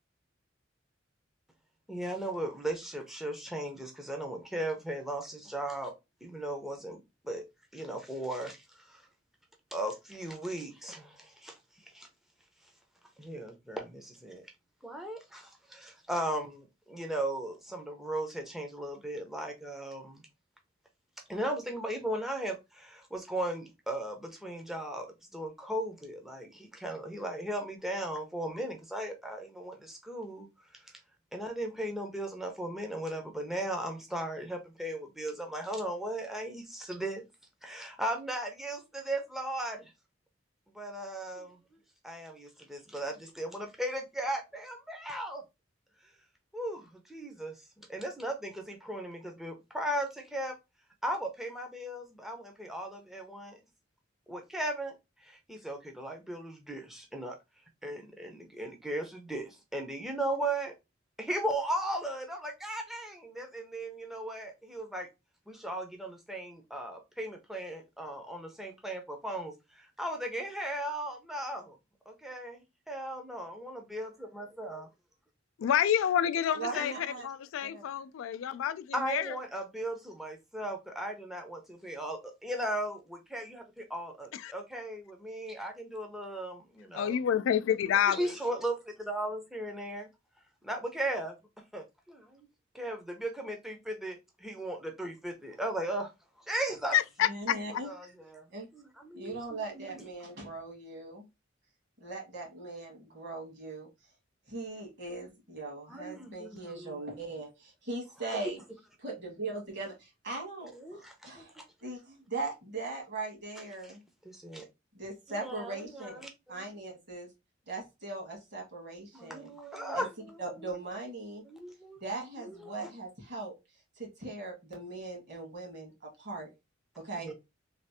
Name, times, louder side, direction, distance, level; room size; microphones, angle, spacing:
voice 1, 1.9-5.9 6.2-7.4 7.7-9.1 9.7-12.1 13.2-14.4 14.8-20.2 21.3-25.1 25.3-30.5 30.7-31.0 31.3-37.2 37.6-39.9 40.7-41.8 42.0-45.4 46.5-50.6 51.0-53.6 54.3-55.0 55.2-57.4 57.8-60.7 61.2-65.1 65.5-71.8 72.1-74.8 76.7-76.9 78.9-87.2 88.1-90.1 90.6-91.3 91.7-92.5 92.7-96.1 96.4-97.0 97.8-98.5 98.7-100.0 105.9-107.0 108.3-108.4 110.7-111.6 112.1-112.2 113.8-113.9 114.2-114.7 115.3-116.7 119.1-120.8 121.4-122.0 122.4-122.9 127.2-127.3, right 1 dB, ahead, 0.5 m, -37 dB
voice 2, 75.6-79.4 84.3-84.5 86.9-88.3 96.9-97.8, left 9 dB, 85° left, 0.3 m, -29 dB
voice 3, 76.5-77.3 77.6-77.8 97.2-97.9 98.5-98.7 99.1-101.3 102.0-103.9 104.5-108.6 109.0-111.5 111.8-114.0 114.9-116.1 116.5-117.3 117.7-119.5 119.9-120.1 120.4-121.4 122.0-123.5 124.0-126.5 127.0-127.3, right 2 dB, 60° right, 1.6 m, -40 dB
3.2 x 2.4 x 2.7 m
head